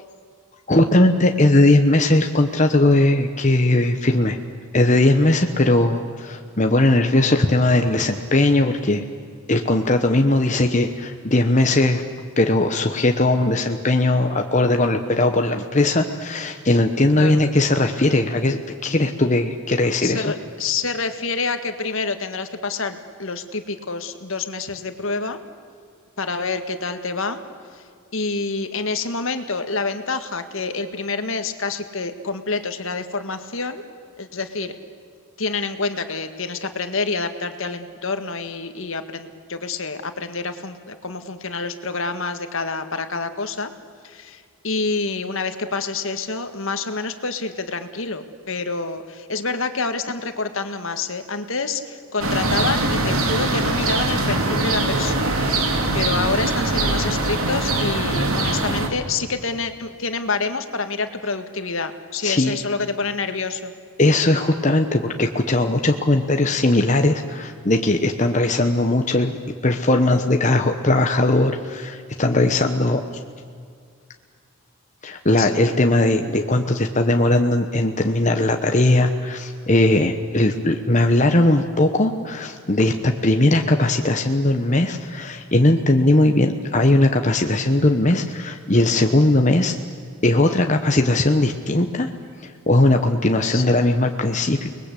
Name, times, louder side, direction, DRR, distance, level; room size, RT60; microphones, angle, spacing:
voice 1, 0.7-4.4 4.7-9.0 9.5-12.0 12.4-20.3 62.2-62.6 64.0-69.4 69.6-73.0 75.0-89.7 90.2-92.1 92.4-94.7, left 2 dB, 35° left, 5 dB, 1.1 m, -19 dB
voice 2, 20.0-25.4 26.2-27.4 27.7-27.8 28.1-33.8 34.2-34.7 35.4-43.7 44.0-55.4 55.7-63.7 75.4-75.6 93.5-93.7, left 4 dB, 65° left, 8 dB, 1.8 m, -27 dB
sound 1, 52.2-58.9, right 2 dB, 75° right, 3.3 m, -22 dB
30.0 x 21.0 x 8.4 m, 2.2 s
head